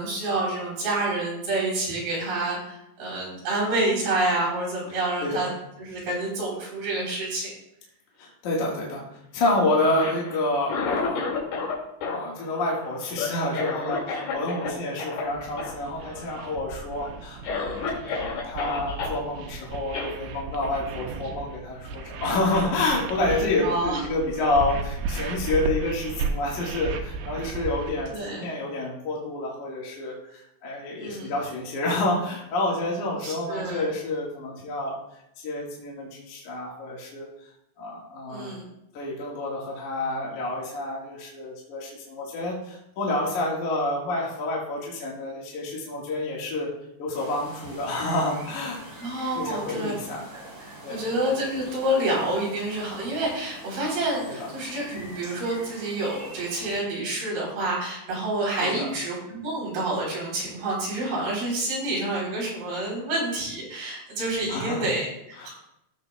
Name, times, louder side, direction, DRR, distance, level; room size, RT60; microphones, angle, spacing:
voice 1, 0.0-5.5 5.8-7.5 17.5-17.8 23.6-24.0 28.1-28.5 31.0-31.3 33.2-33.8 38.3-38.6 49.0-49.9 50.3-50.5 50.9-65.5, right 2 dB, 60° right, -6 dB, 5.3 m, -28 dB
voice 2, 8.2-11.3 12.1-35.0 35.4-37.3 37.8-38.5 38.9-46.7 47.0-48.8 49.4-50.2 50.8-51.0 54.3-54.5 58.6-58.9 64.5-64.9 65.4-65.5, left 2 dB, 55° left, -4 dB, 2.6 m, -28 dB
Cough, 9.9-11.7 12.0-14.7 15.0-15.2 15.6-15.7 16.0-16.5 17.0-17.1 17.4-19.2 19.9-20.1, left 4 dB, 70° left, 4.1 m, -31 dB
sound 1, 15.3-28.1, right 4 dB, 85° right, 2.9 m, -35 dB
sound 2, 47.1-56.8, right 1 dB, 20° right, 3.6 m, -44 dB
15.5 x 6.9 x 2.3 m, 0.81 s
omnidirectional pair, 5.0 m